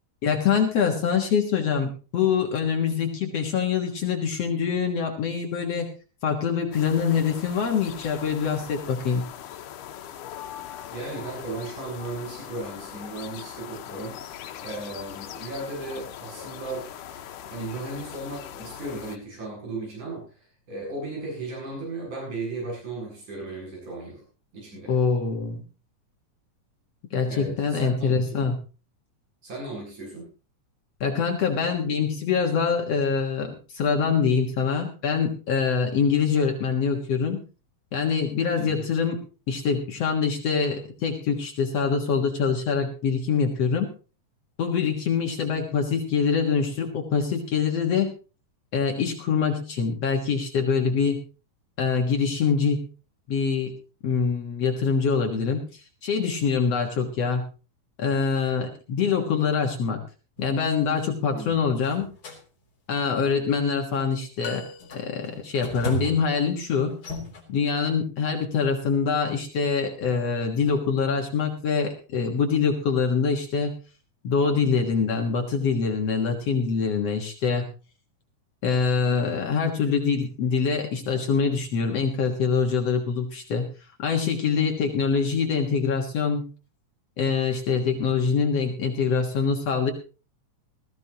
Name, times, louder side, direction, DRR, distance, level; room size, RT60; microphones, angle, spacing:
voice 1, 0.2-5.9 6.2-9.2 24.9-25.6 27.1-28.6 31.0-37.4 37.9-43.9 44.6-48.1 48.7-51.2 51.8-52.9 53.3-53.7 54.0-57.4 58.0-60.0 60.4-62.1 62.9-64.6 64.9-66.9 67.5-73.8 74.2-77.7 78.6-83.7 84.0-86.5 87.2-89.9, left 6 dB, 55° left, 2 dB, 2.5 m, -24 dB
sound 1, 6.7-19.2, left 10 dB, 90° left, 2.5 m, -41 dB
voice 2, 10.9-24.2 24.5-24.9 27.3-28.1 29.4-30.3 38.6-38.9 61.3-61.7, right 2 dB, 70° right, -3 dB, 9.5 m, -36 dB
sound 2, 60.4-60.6 61.8-62.4 63.0-63.3 64.0-64.2 64.5-66.4 66.9-67.4, right 1 dB, 40° left, 3.8 m, -34 dB
sound 3, 64.4-65.6, left 5 dB, 75° left, 2.9 m, -40 dB
19.0 x 14.5 x 2.9 m, 0.35 s
omnidirectional pair, 3.6 m